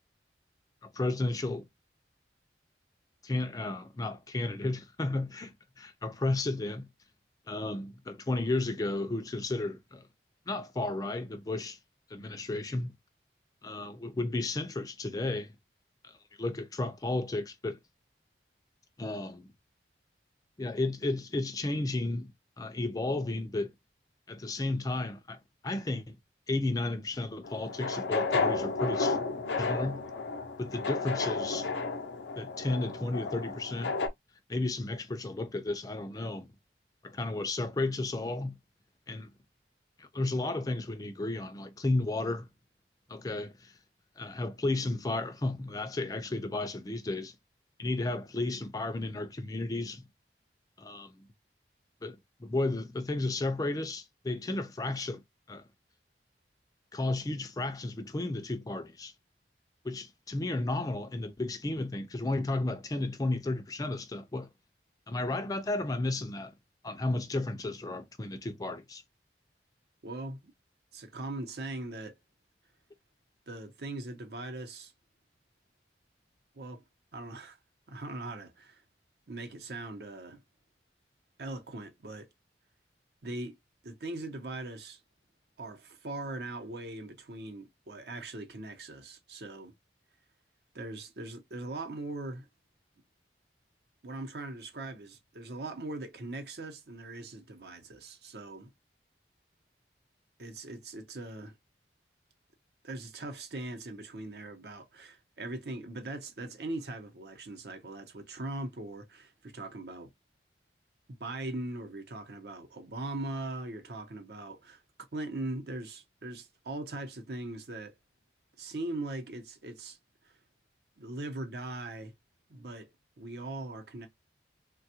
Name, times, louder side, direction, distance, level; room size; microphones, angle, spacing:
voice 1, 0.8-1.6 3.2-6.9 7.5-10.1 10.5-11.8 12.1-12.9 13.6-15.5 16.0-17.8 19.0-19.5 20.6-23.7 24.3-26.2 26.5-29.2 29.6-30.0 30.6-31.7 32.4-33.9 34.5-36.5 37.0-38.5 39.1-39.3 40.0-42.5 43.1-43.8 44.2-47.4 47.8-50.0 50.8-51.2 52.0-55.2 55.5-55.6 56.9-59.1 59.8-64.5 65.1-66.5 66.8-69.0, left 2 dB, 20° left, 0.3 m, -33 dB
sound 1, 27.4-34.1, left 4 dB, 85° left, 0.6 m, -32 dB
voice 2, 70.0-70.5 70.9-72.2 73.5-74.9 76.5-76.8 77.1-77.6 77.9-78.8 79.3-80.4 81.4-82.3 83.2-83.6 83.8-85.0 85.6-89.7 90.7-92.5 94.0-98.7 100.4-101.5 102.8-110.1 111.1-114.8 115.1-117.9 118.6-120.0 120.2-120.4 121.0-122.1 122.5-124.1, right 2 dB, 65° right, 0.8 m, -40 dB
3.3 x 2.3 x 2.7 m
head